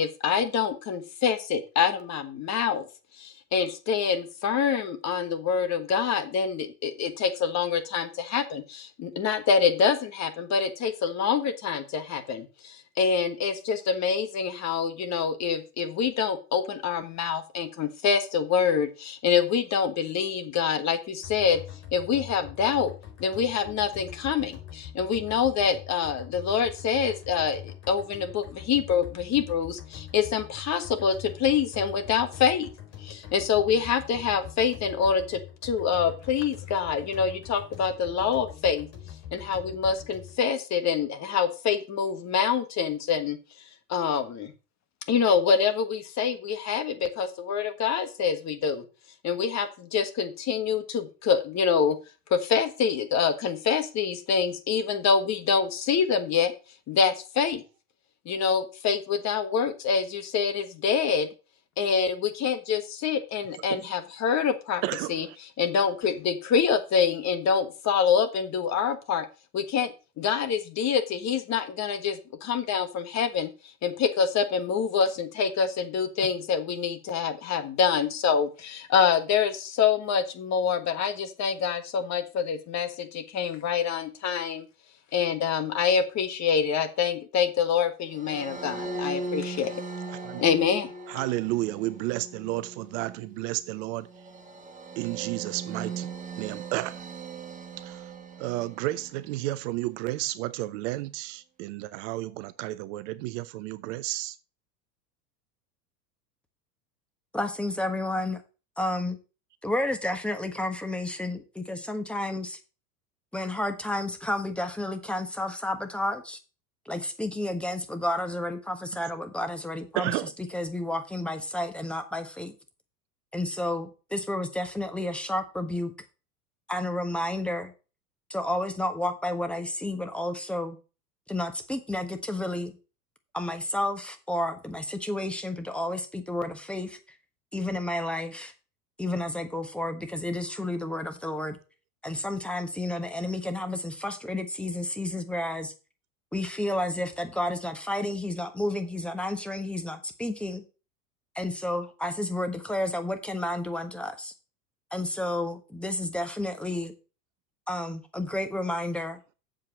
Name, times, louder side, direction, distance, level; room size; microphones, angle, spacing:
voice 1, 0.0-2.9 3.2-21.6 21.9-22.9 23.2-32.7 33.0-38.9 39.3-43.4 43.9-44.5 45.1-48.8 49.2-52.0 52.3-56.5 56.9-57.6 58.2-61.3 61.8-64.8 65.1-65.3 65.6-69.3 69.5-73.5 73.8-84.6 85.1-89.8 90.4-90.9, left 7 dB, 35° left, 1.5 m, -26 dB
sound 1, 21.2-40.4, left 10 dB, 55° left, 4.5 m, -44 dB
voice 2, 64.8-65.4 90.2-90.4 91.1-94.1 95.0-96.1 96.4-97.0 97.8-98.1 98.4-104.4 119.9-120.3, right 17 dB, 50° right, 0.6 m, -32 dB
sound 2, 88.1-99.5, right 3 dB, 15° right, 2.0 m, -39 dB
voice 3, 107.3-108.4 108.8-109.2 109.6-112.6 113.3-116.4 116.8-122.5 123.3-125.9 126.7-127.7 128.3-130.8 131.3-132.8 133.3-137.2 137.5-138.5 139.0-141.6 142.0-145.7 146.3-150.6 151.3-154.3 154.9-156.9 157.7-159.2, left 1 dB, ahead, 1.4 m, -31 dB
7.4 x 5.1 x 7.3 m
hypercardioid pair, 95°, 48 cm